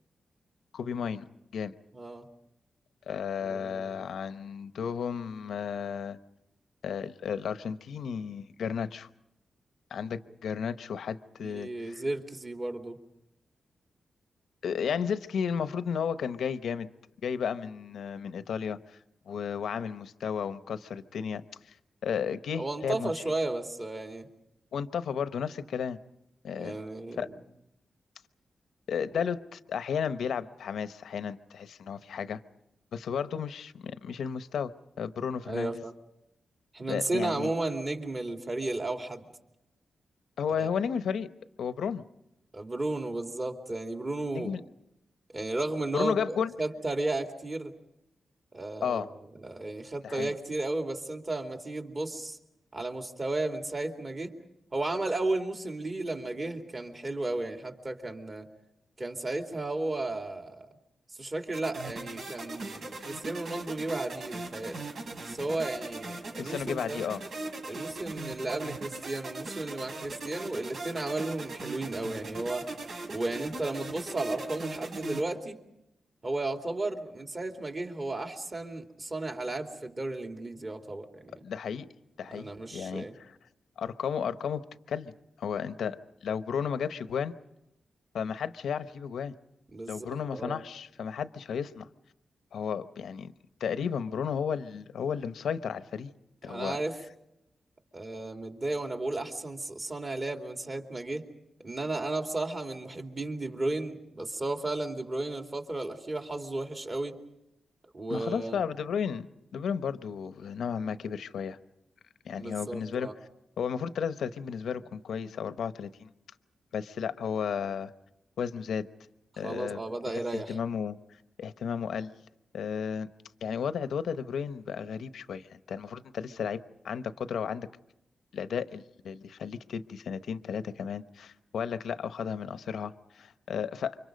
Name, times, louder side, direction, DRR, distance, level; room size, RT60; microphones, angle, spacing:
voice 1, 0.7-1.3 1.5-1.7 3.1-6.2 6.8-9.1 9.9-12.0 14.6-16.9 17.2-19.0 19.3-21.7 22.0-23.1 24.7-26.0 26.4-26.8 27.2-27.3 28.9-32.4 32.9-34.7 35.0-35.8 36.9-37.5 40.4-41.3 41.6-42.0 44.3-44.6 45.9-46.5 48.8-49.1 50.0-50.3 66.4-67.2 81.4-81.9 82.2-83.4 83.8-84.6 84.9-85.1 85.4-86.0 86.2-87.3 88.1-89.3 89.9-91.9 92.5-93.3 93.6-96.1 96.4-96.8 108.1-109.3 109.5-111.6 112.2-113.1 113.6-116.1 116.7-117.9 118.4-118.9 119.4-119.8 120.1-121.0 121.4-122.1 122.5-123.1 123.4-127.7 128.3-134.0, left 7 dB, 85° left, 12 dB, 0.9 m, -33 dB
voice 2, 1.9-2.3 3.4-4.1 11.4-13.0 22.6-24.3 26.6-27.4 35.4-35.9 36.7-39.3 40.6-40.7 42.5-44.6 45.3-47.7 48.5-49.1 49.4-52.4 52.7-54.4 54.7-58.5 59.0-60.7 61.2-64.8 65.3-67.0 67.7-72.7 73.1-75.6 76.2-81.4 82.3-83.1 89.7-90.6 96.4-96.9 97.9-101.3 101.6-107.2 107.9-108.6 112.3-113.1 119.4-120.5, right 2 dB, 30° right, 4 dB, 2.9 m, -34 dB
sound 1, 61.5-75.2, right 2 dB, 70° right, 4.8 m, -39 dB
29.5 x 25.0 x 5.2 m, 0.85 s
wide cardioid pair, 105°, 0 cm